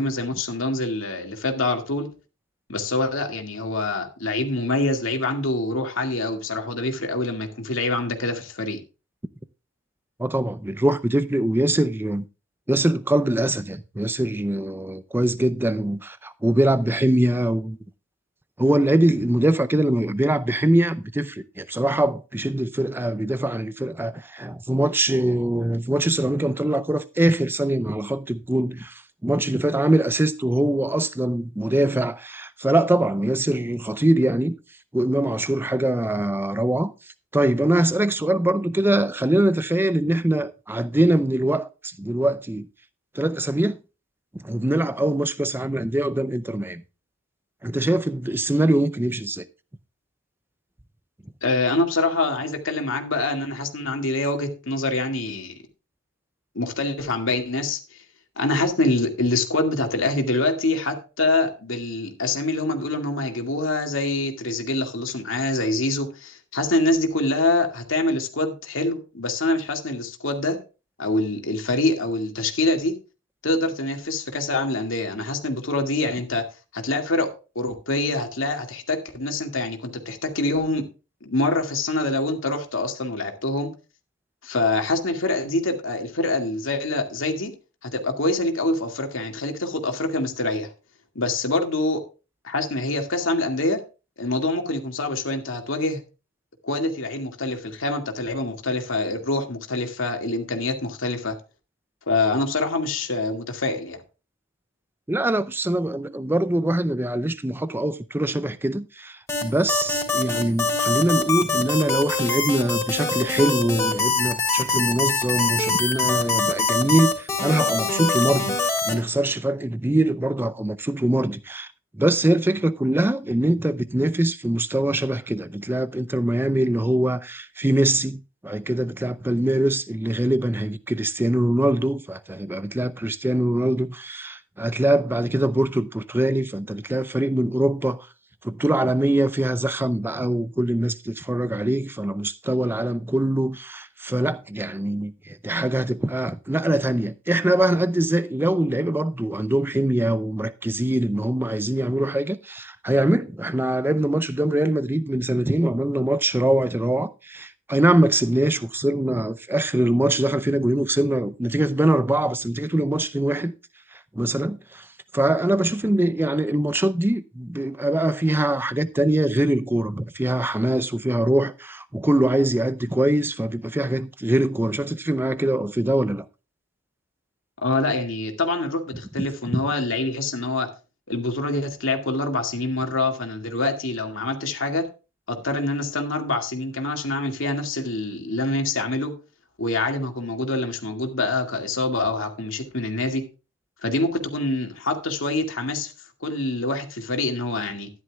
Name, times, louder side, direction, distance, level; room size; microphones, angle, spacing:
voice 1, 0.0-2.1 2.7-8.8 51.4-55.5 56.6-58.0 58.4-70.6 71.0-72.9 73.4-76.4 76.7-77.3 77.6-80.8 81.2-83.7 84.4-87.5 87.8-90.7 91.2-92.0 92.4-93.8 94.2-96.0 96.6-101.4 102.1-104.0 177.6-180.7 181.1-184.9 185.3-189.1 189.6-193.2 193.8-195.9 196.2-197.9, left 2 dB, 90° left, 2.2 m, -25 dB
voice 2, 10.2-12.2 12.7-17.8 18.6-34.6 34.9-36.9 37.3-42.7 43.1-43.8 44.3-46.8 47.6-49.5 105.1-121.7 121.9-138.1 138.4-163.5 164.1-164.9 165.1-176.2, right 1 dB, 10° right, 0.6 m, -23 dB
sound 1, 109.3-118.9, left 4 dB, 15° left, 3.3 m, -23 dB
13.5 x 11.0 x 2.4 m
head